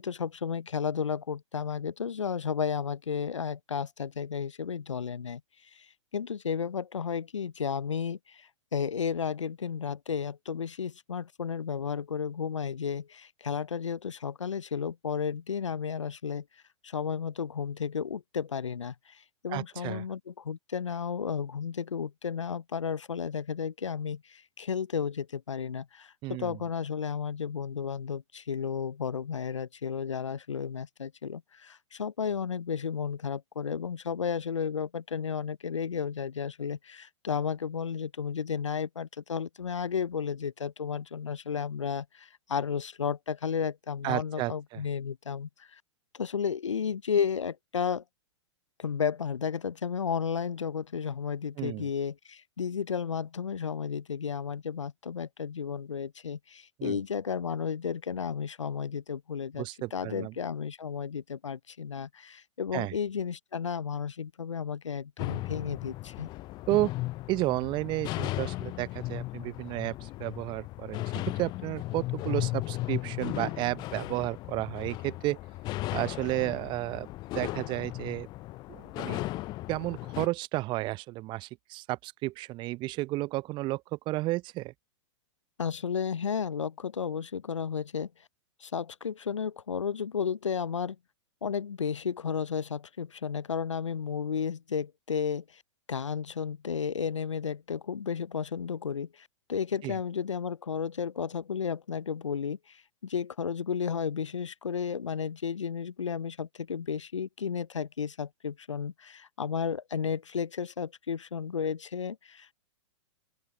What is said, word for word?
তো সবসময় খেলাধুলা করতাম আগে তো স সবাই আমাকে আ একটা আস্থার জায়গা হিসেবেই দলে নেয়। কিন্তু যে ব্যাপারটা হয় কি যে আমি এ এর আগের দিন রাতে এত বেশি স্মার্টফোনের ব্যবহার করে ঘুমাই যে খেলাটা যেহেতু সকালে ছিল, পরের দিন আমি আর আসলে সময় মতো ঘুম থেকে উঠতে পারি না। এবং আচ্ছা, সময় মতো ঘুরতে নাও আ ঘুম থেকে উঠতে না পারার ফলে দেখা যায় কি আমি খেলতেও যেতে পারি না। তো হুম, তখন আসলে আমার যে বন্ধু-বান্ধব ছিল, বড় ভাইয়েরা ছিল যারা আসলে ওই ম্যাচটায় ছিল, সবাই অনেক বেশি মন খারাপ করে এবং সবাই আসলে ওই ব্যাপারটা নিয়ে অনেকে রেগেও যায় যে আসলে তো আমাকে বলল যে, "তুমি যদি নাই পারতে তাহলে তুমি আগেই বলে দিতা। তোমার জন্য আসলে আমরা আরো স্লটটা খালি রাখতাম না, অন্য আচ্ছা, কাউকে আচ্ছা। নিয়ে নিতাম।" তো আসলে এই যে একটা ব্যাপার দেখা যাচ্ছে আমি অনলাইন জগতে সময় দিতে হুম, গিয়ে, ডিজিটাল মাধ্যমে সময় দিতে গিয়ে আমার যে বাস্তব একটা জীবন রয়েছে, হুম, এই জায়গার মানুষদেরকে না আমি সময় দিতে ভুলে যাচ্ছি। বুঝতে পারলাম। তাদেরকে আমি সময় দিতে পারছি না এবং হ্যাঁ, এই জিনিসটা না মানসিকভাবে আমাকে একদম ভেঙে দিচ্ছে। তো এই যে অনলাইনে যেহেতু আসলে দেখা যায় আপনি বিভিন্ন অ্যাপস ব্যবহার করেন, সেক্ষেত্রে আপনার কতগুলো সাবস্ক্রিপশন বা অ্যাপ ব্যবহার করা হয়? এক্ষেত্রে আসলে আ দেখা যায় যে মানে কেমন খরচটা হয় আসলে মাসিক সাবস্ক্রিপশনে? এই বিষয়গুলো কখনো লক্ষ্য করা হয়েছে? আসলে হ্যাঁ, লক্ষ্য তো অবশ্যই করা হয়েছে। সাবস্ক্রিপশনের খরচ বলতে আমার অনেক বেশি খরচ হয় সাবস্ক্রিপশনে। কারণ আমি মুভিজ দেখতে, গান শুনতে, এনিমে দেখতে খুব বেশি পছন্দ করি। তো জি, এক্ষেত্রে আমি যদি আমার খরচের কথাগুলি আপনাকে বলি, যে খরচগুলি হয় বিশেষ করে মানে যে জিনিসগুলি আমি সবথেকে বেশি কিনে থাকি সাবস্ক্রিপশন, আমার Netflix এর সাবস্ক্রিপশন রয়েছে।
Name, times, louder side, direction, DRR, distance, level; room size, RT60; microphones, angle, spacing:
voice 1, 0.0-5.4 5.7-5.9 6.1-16.4 16.8-45.8 46.1-48.0 48.8-59.7 59.9-66.3 85.6-88.1 88.6-91.0 91.4-95.6 95.9-112.5, left 7 dB, 75° left, 0.7 m, -33 dB
voice 2, 19.5-20.0 26.2-26.6 44.0-44.8 51.6-51.9 56.8-57.0 59.6-60.3 62.7-62.9 66.7-66.9 67.3-75.4 75.9-77.1 77.3-78.3 78.7-79.3 79.7-84.7 99.8-99.9, right 19 dB, 30° right, 1.0 m, -32 dB
sound 1, 65.2-80.3, left 18 dB, 25° left, 0.6 m, -36 dB
open air
figure-of-eight pair, 105°, 16 cm